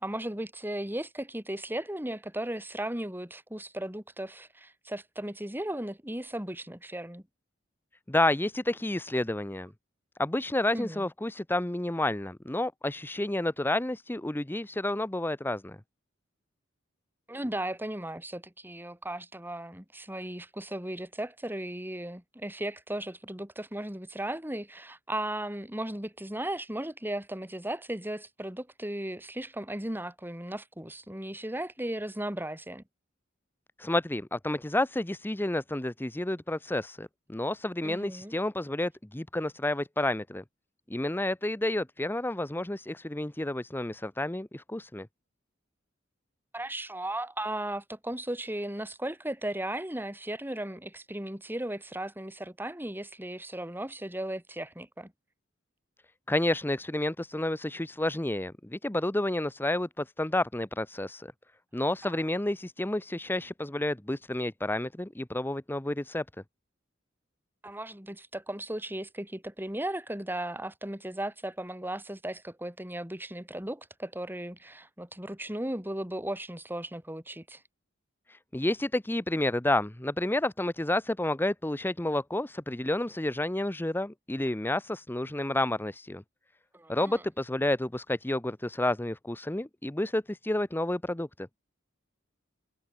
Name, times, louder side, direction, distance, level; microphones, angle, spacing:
voice 1, 0.0-7.2 10.7-11.0 17.3-32.8 37.8-38.4 46.5-55.1 62.0-62.2 67.6-77.6 86.7-87.3, right 1 dB, 10° right, 4.7 m, -36 dB
voice 2, 8.1-9.7 10.2-15.8 33.8-40.4 40.9-45.1 56.3-61.3 61.7-66.2 78.3-86.2 86.9-91.5, left 1 dB, 10° left, 0.8 m, -30 dB
head